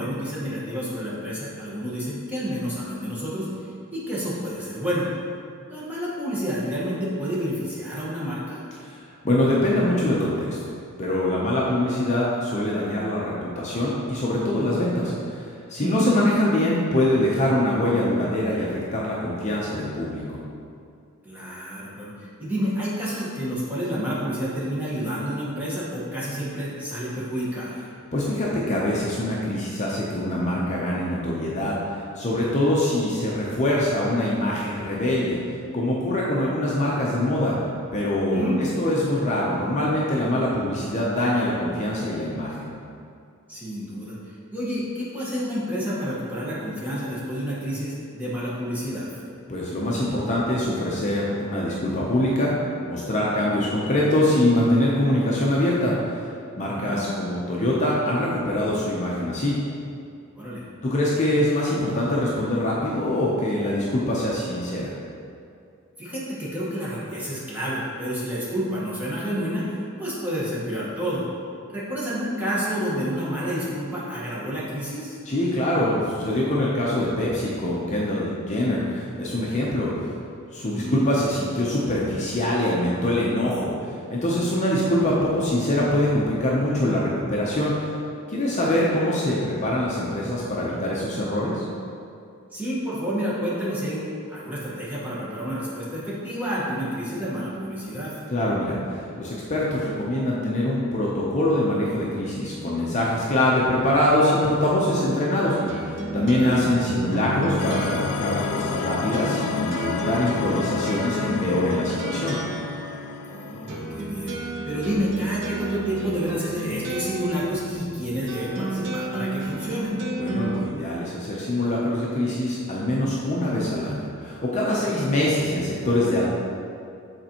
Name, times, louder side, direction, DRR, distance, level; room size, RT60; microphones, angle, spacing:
voice 1, 0.0-5.1 5.7-8.6 15.8-16.0 21.2-27.9 38.3-38.6 43.5-44.2 44.5-49.1 56.7-57.0 60.3-60.6 66.0-71.2 71.7-75.2 80.7-81.2 88.5-88.9 92.5-98.1 106.2-106.6 113.2-120.0, equal, 10° right, -8 dB, 1.3 m, -29 dB
voice 2, 8.8-10.7 11.0-20.2 28.1-31.8 32.1-35.4 35.7-37.5 37.9-42.7 49.5-52.5 52.9-56.2 56.6-59.5 60.8-64.9 75.2-79.9 80.5-83.7 84.1-87.9 88.3-91.6 98.3-112.4 120.2-126.3, left 1 dB, 35° left, -5 dB, 0.6 m, -24 dB
sound 1, 105.4-120.7, right 1 dB, 55° right, 0.7 m, -32 dB
sound 2, 107.6-114.7, left 6 dB, 90° left, 0.3 m, -31 dB
7.8 x 4.2 x 2.9 m, 2.5 s
head